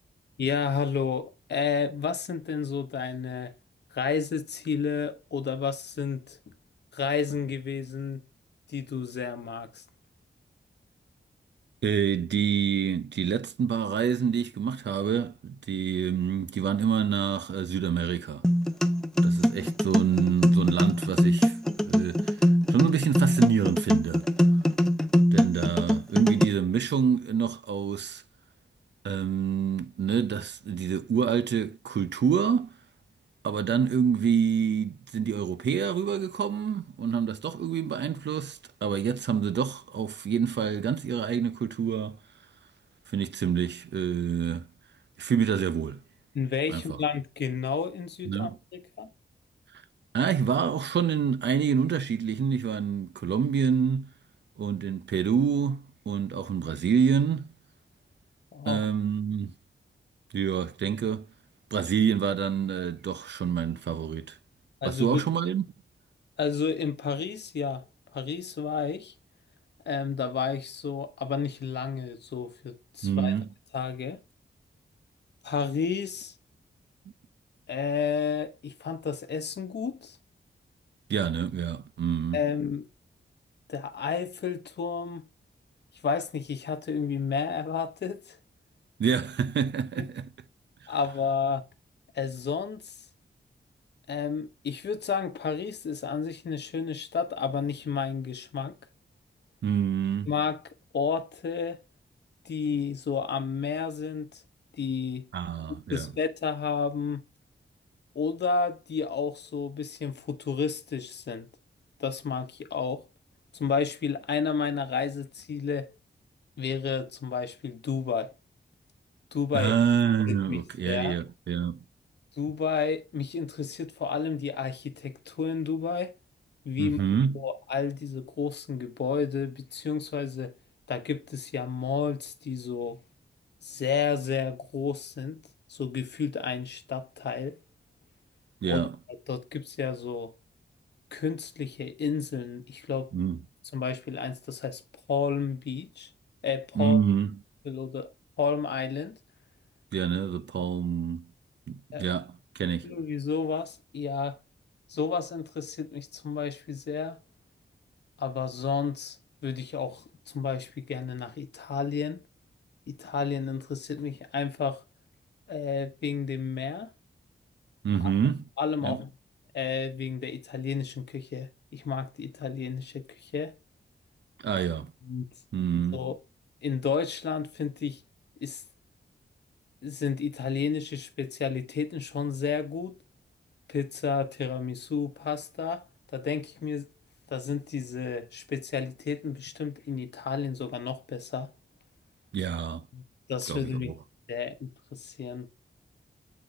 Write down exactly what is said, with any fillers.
Ja, hallo. Äh, was sind denn so deine Reiseziele oder was sind Reisen gewesen, die du sehr magst? Äh, Die, die letzten paar Reisen, die ich gemacht habe, die, ähm, die waren immer nach äh, Südamerika. Das ist echt so ein, so ein Land, was ich äh, schon so ein bisschen faszinierend finde. Denn da irgendwie diese Mischung noch aus, ähm, ne, das, diese uralte Kultur, aber dann irgendwie sind die Europäer rübergekommen und haben das doch irgendwie beeinflusst. Aber jetzt haben sie doch auf jeden Fall ganz ihre eigene Kultur. Finde ich ziemlich, äh, ich fühle mich da sehr wohl. In welchem Einfach. Land genau in Ne? Südamerika? Ja, ich war auch schon in einigen unterschiedlichen. Ich war in Kolumbien und in Peru und auch in Brasilien. Oh, Ähm, ja, ich denke, Brasilien war dann äh, doch schon mein Favorit. Warst also, du auch schon mal in? also in Paris, ja. Paris war ich. Ähm, da war ich so, aber nicht lange, so für zwei, drei Mhm. Tage. Paris, äh, ich fand das Essen gut. Ja, ne, ja. Mhm. Ähm, Der Eiffelturm, ich weiß nicht, ich hatte irgendwie mehr erwartet, Ja. aber äh, sonst, ähm, ich würde sagen, Paris ist an sich eine schöne Stadt, aber nicht mein Geschmack. Ich Mhm. mag Orte, die so am Meer sind, die Ah, ja. gutes Wetter haben oder die auch so ein bisschen futuristisch sind. Das mag ich auch. Zum Beispiel einer meiner Reiseziele wäre zum Beispiel Dubai. Dubai Ah, interessiert mich okay, ja, ja, sehr. ja. Dubai, mich interessiert vor allem die Architektur in Dubai, wie man Mhm. so all diese großen Gebäude, beziehungsweise da gibt es ja Malls, die so sehr, sehr groß sind, so gefühlt ein Stadtteil. Und Ja. dort gibt es ja so künstliche Inseln. Ich glaube Mhm. zum Beispiel eins, das heißt Palm Beach, äh, Palm Mhm. oder Palm Island. Ja, ne, The Palm. Äh, Ja, kenne ich. Irgendwie sowas. Ja, sowas interessiert mich zum Beispiel sehr. Aber sonst würde ich auch zum Beispiel gerne nach Italien. Italien interessiert mich einfach äh, wegen dem Meer, Mhm. vor allem Ja. auch äh, wegen der italienischen Küche. Ich mag die italienische Küche. Ah, ja. Und Mhm. so in Deutschland finde ich, ist, sind italienische Spezialitäten schon sehr gut. Pizza, Tiramisu, Pasta. Da denke ich mir, da sind diese Spezialitäten bestimmt in Italien sogar noch besser. Ja, Das glaube würde ich mich auch. sehr interessieren.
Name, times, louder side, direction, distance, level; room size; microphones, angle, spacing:
voice 1, 0.4-3.5 3.9-6.4 6.9-8.2 8.7-9.8 46.3-49.1 58.5-58.8 64.8-65.2 66.4-67.8 68.1-69.1 69.9-73.3 73.7-74.2 75.4-76.3 77.7-80.2 82.3-82.9 83.7-85.2 86.0-88.4 90.9-91.6 92.1-92.9 94.1-98.7 100.3-100.6 100.9-101.8 102.4-104.4 104.8-105.3 105.9-107.2 108.1-111.5 112.0-113.0 113.5-115.9 116.6-118.3 119.3-119.7 120.3-120.6 120.9-121.2 122.3-126.1 126.6-127.0 127.3-130.5 130.9-133.0 133.6-135.4 135.7-137.6 138.7-138.8 139.3-140.3 141.1-143.1 143.7-144.8 145.1-146.1 146.4-147.0 147.7-148.1 148.4-149.2 151.9-152.0 152.8-154.4 154.9-157.2 158.2-159.2 159.4-162.2 162.9-164.8 165.5-166.9 168.0-168.1 168.6-169.1 169.5-173.5 175.0-175.2 175.9-176.2 176.6-178.0 178.4-178.6 179.8-183.0 183.7-185.8 186.1-186.9 187.3-191.5 192.9-193.0 193.3-193.9 194.3-195.5, left 6 dB, 70° left, 0.8 m, -31 dB
voice 2, 11.8-18.4 19.2-21.6 21.8-24.3 25.3-28.2 29.0-32.7 33.4-42.2 43.1-44.7 45.2-46.0 46.7-47.0 48.3-48.6 49.7-49.8 50.1-54.1 54.6-57.5 58.7-59.5 60.3-61.3 61.7-64.4 64.8-65.7 73.0-73.5 81.1-82.4 89.0-90.3 99.6-100.3 105.3-106.1 119.5-121.8 126.8-127.4 138.6-139.0 143.1-143.4 146.8-147.3 149.9-151.3 151.7-152.9 167.8-168.4 168.8-169.0 174.4-174.9 175.5-176.1 192.3-192.8 193.5-193.9, right 7 dB, 75° right, 0.6 m, -27 dB
sound 1, 18.4-26.4, equal, 5° left, 0.4 m, -22 dB
8.3 x 3.2 x 4.0 m
wide cardioid pair, 155°, 18 cm